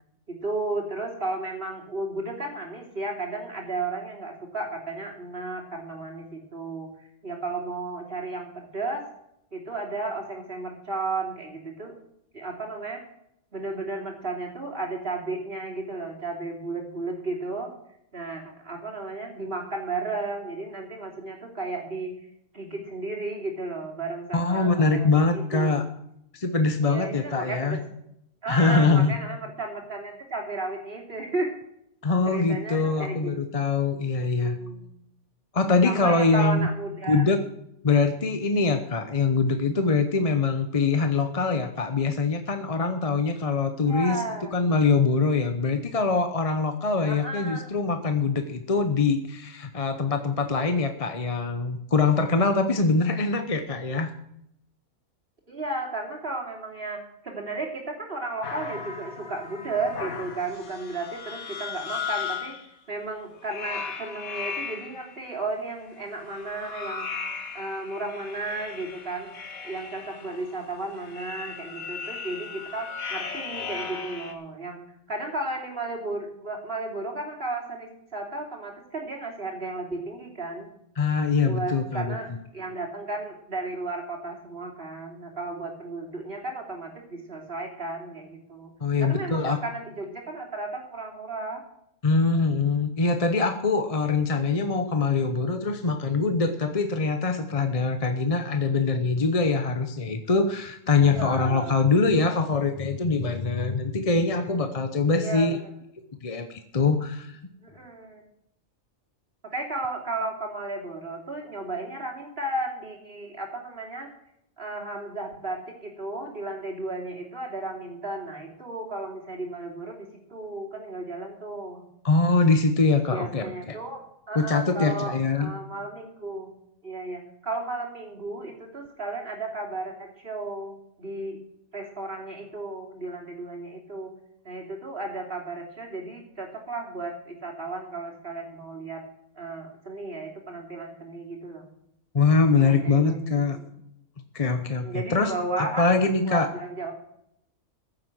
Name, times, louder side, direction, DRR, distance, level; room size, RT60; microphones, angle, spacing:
voice 1, 0.4-6.9 7.2-9.0 9.5-11.9 12.3-13.0 13.5-17.7 18.1-22.1 22.5-25.7 26.8-27.8 28.4-31.5 32.2-33.3 34.4-34.9 35.8-37.2 43.8-44.5 47.0-47.7 55.5-57.0 57.2-62.6 62.9-67.1 67.5-69.3 69.6-74.8 75.1-80.7 81.4-88.7 89.0-91.6 101.1-101.8 104.5-104.6 105.2-105.6 107.6-108.3 109.4-114.1 114.6-121.8 123.1-126.5 126.8-131.4 131.7-134.1 134.4-139.0 139.4-141.6 142.6-143.3 144.8-145.8 146.2-146.9, right 2 dB, 40° right, -1 dB, 3.3 m, -34 dB
voice 2, 24.3-25.8 26.3-27.8 28.5-29.2 32.0-34.6 35.5-36.7 37.1-37.4 37.8-44.2 44.5-54.1 81.0-82.4 88.8-89.6 92.0-105.6 106.2-107.4 122.0-123.8 124.3-125.5 142.1-143.6 144.3-146.5, left 4 dB, 30° left, 7 dB, 0.8 m, -23 dB
sound 1, 58.4-62.7 63.4-65.1 66.2-74.3, left 5 dB, 70° left, 1.8 m, -36 dB
15.0 x 8.1 x 6.2 m, 0.76 s
omnidirectional pair, 1.5 m